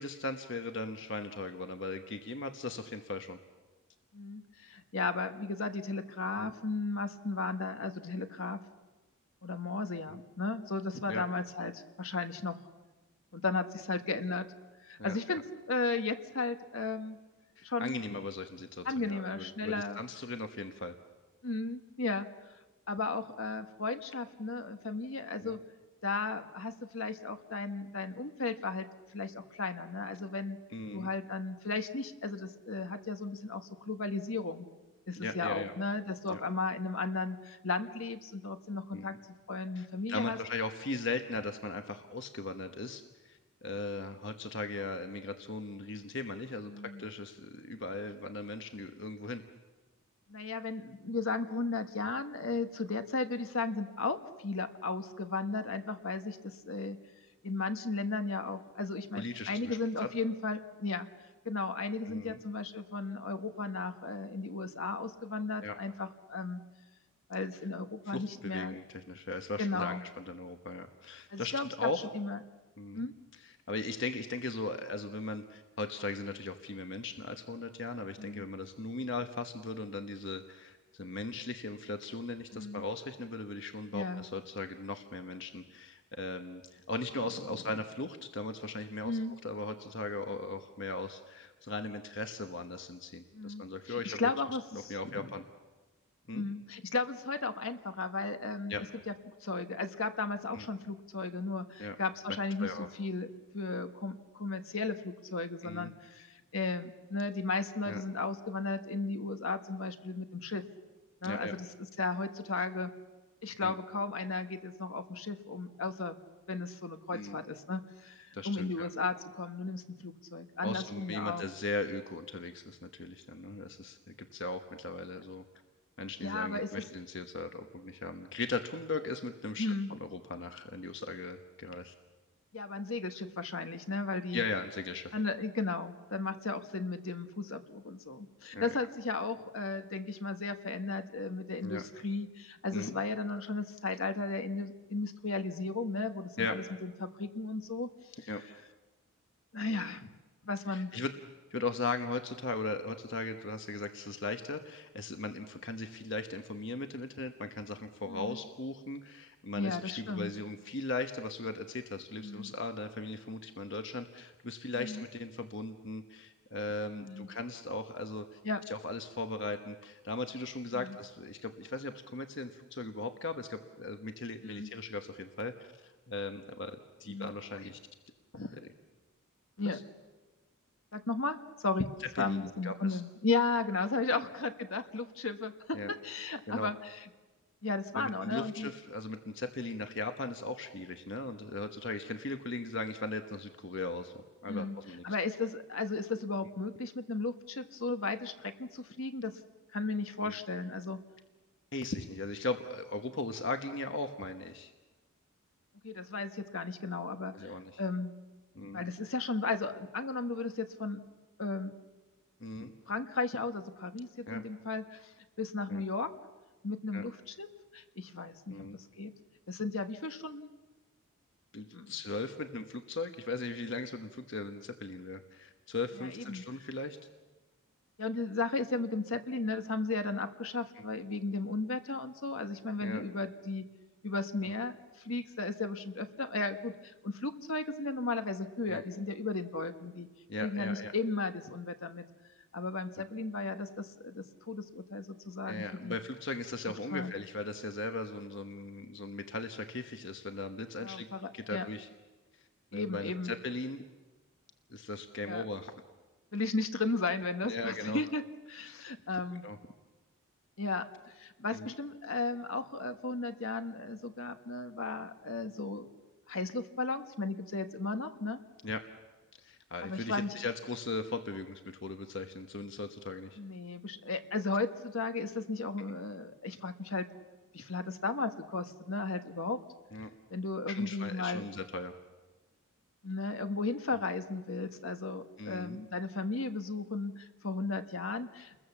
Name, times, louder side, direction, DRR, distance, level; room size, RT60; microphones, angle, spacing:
voice 1, 0.0-3.4 6.4-6.5 11.1-11.2 15.0-15.4 17.6-20.9 25.4-25.6 30.7-31.1 35.1-35.7 36.3-36.4 38.9-39.1 39.8-49.4 59.2-60.1 62.0-62.4 65.6-65.8 68.1-72.1 72.8-73.1 73.4-94.3 94.9-95.4 96.3-96.4 98.7-98.8 100.5-100.7 101.8-102.0 102.6-102.9 105.6-105.9 107.9-108.0 111.2-111.5 113.6-113.7 117.1-117.4 118.3-118.9 120.6-125.4 126.0-131.9 134.3-135.1 138.5-138.7 141.6-141.8 142.7-142.9 146.4-146.6 148.3-148.4 149.7-150.0 150.7-151.1 151.5-168.4 168.7-175.5 175.8-177.8 179.6-179.8 182.0-183.0 185.7-185.9 186.5-186.7 187.9-195.2 200.2-200.3 201.7-204.7 207.3-207.8 208.6-208.8 212.4-212.7 214.3-214.4 215.7-215.8 216.9-217.0 218.5-218.8 221.5-227.0 230.8-230.9 232.8-233.0 234.4-234.5 238.7-238.8 240.3-240.9 243.0-243.1 245.5-251.1 251.3-251.9 252.7-253.8 254.7-255.7 257.4-258.0 258.5-258.8 259.4-259.6 261.5-261.7 268.6-268.9 269.4-273.4 279.9-280.1 280.7-281.9 283.9-284.0 285.4-285.8, left 3 dB, 55° left, 8 dB, 1.2 m, -38 dB
voice 2, 4.1-8.6 9.4-12.6 13.3-14.5 14.8-17.2 17.6-18.0 18.8-20.0 21.4-22.3 22.9-25.6 26.0-28.9 29.1-30.6 30.9-34.7 35.1-39.1 39.5-40.4 46.7-47.0 50.3-57.0 57.4-61.1 61.4-66.6 67.3-68.8 69.6-70.0 71.3-71.9 72.1-72.4 72.9-73.1 78.2-78.5 82.5-82.8 83.9-84.3 89.0-89.3 93.3-95.3 96.3-98.7 99.1-110.6 111.2-111.7 112.0-112.9 113.4-116.2 116.5-121.4 126.2-126.9 129.6-130.0 132.5-134.4 135.1-147.9 148.2-148.3 149.5-150.2 150.4-151.0 158.1-158.4 159.5-160.3 162.2-162.5 164.8-165.0 167.0-167.3 168.4-168.6 170.7-171.0 174.4-174.7 177.1-177.4 178.3-178.6 179.6-179.8 180.9-181.4 181.6-181.9 182.2-187.0 187.6-188.7 194.5-194.8 195.0-199.3 199.7-201.0 205.8-208.1 208.7-211.0 211.4-211.7 212.9-215.1 215.4-216.1 216.6-217.5 217.7-218.7 219.0-219.1 219.5-220.5 221.7-221.9 226.0-226.4 228.0-233.6 234.0-240.1 240.4-242.0 242.5-245.9 246.9-247.1 250.8-251.7 252.7-253.3 255.2-255.5 256.3-258.2 258.5-259.4 260.6-260.9 261.2-265.9 266.3-268.4 269.8-270.3 273.4-277.1 277.5-279.6 280.3-281.5 283.0-288.6, left 3 dB, 75° left, 9 dB, 1.4 m, -35 dB
29.5 x 21.5 x 7.2 m, 1.2 s
head